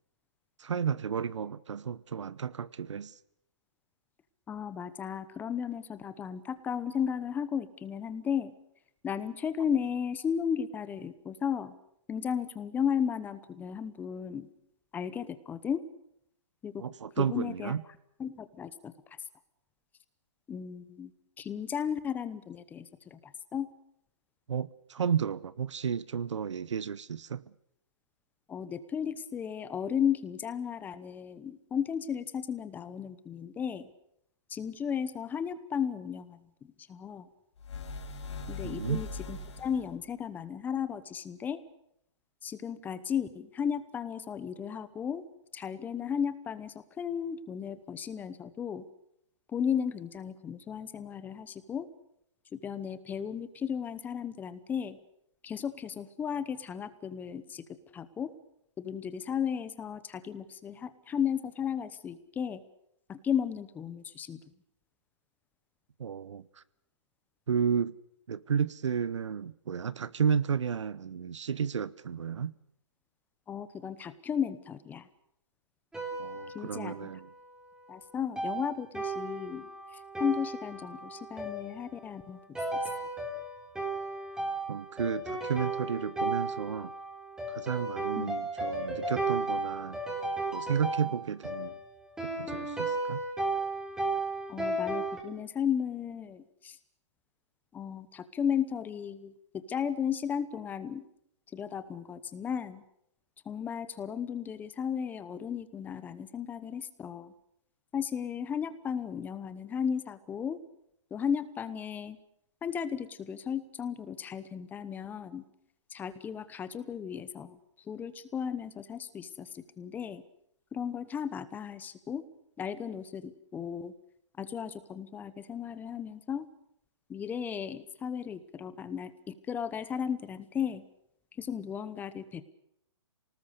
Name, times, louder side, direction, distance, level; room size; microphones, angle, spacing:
voice 1, 0.6-3.1 16.8-17.8 24.5-27.4 38.6-39.0 66.0-66.4 67.5-67.9 68.3-72.5 76.2-77.3 84.7-86.9 87.5-90.0 90.5-91.8 92.4-93.2, right 7 dB, 80° right, 1.0 m, -32 dB
voice 2, 4.5-8.5 9.0-11.7 12.1-14.5 14.9-15.8 16.6-16.8 17.2-17.7 18.2-18.9 20.5-21.1 21.4-22.9 23.1-23.7 28.5-33.9 34.5-37.3 38.5-41.6 42.4-45.2 45.5-48.8 49.5-51.9 52.5-55.0 55.4-57.6 57.9-58.3 58.8-62.6 63.1-64.4 73.5-75.1 76.5-77.1 77.9-82.4 88.1-88.3 94.5-96.8 97.7-101.0 101.5-102.8 103.5-107.3 107.9-110.6 111.1-112.2 112.6-115.4 115.9-117.6 117.9-120.2 120.7-122.2 122.6-123.9 124.4-126.5 127.1-130.8 131.4-132.4, left 8 dB, 10° left, 0.9 m, -34 dB
sound 1, 37.6-40.0, left 3 dB, 70° left, 5.5 m, -40 dB
sound 2, 75.9-77.5 78.4-95.2, right 2 dB, 5° right, 4.0 m, -35 dB
26.0 x 19.0 x 6.6 m
hypercardioid pair, 150°, 15 cm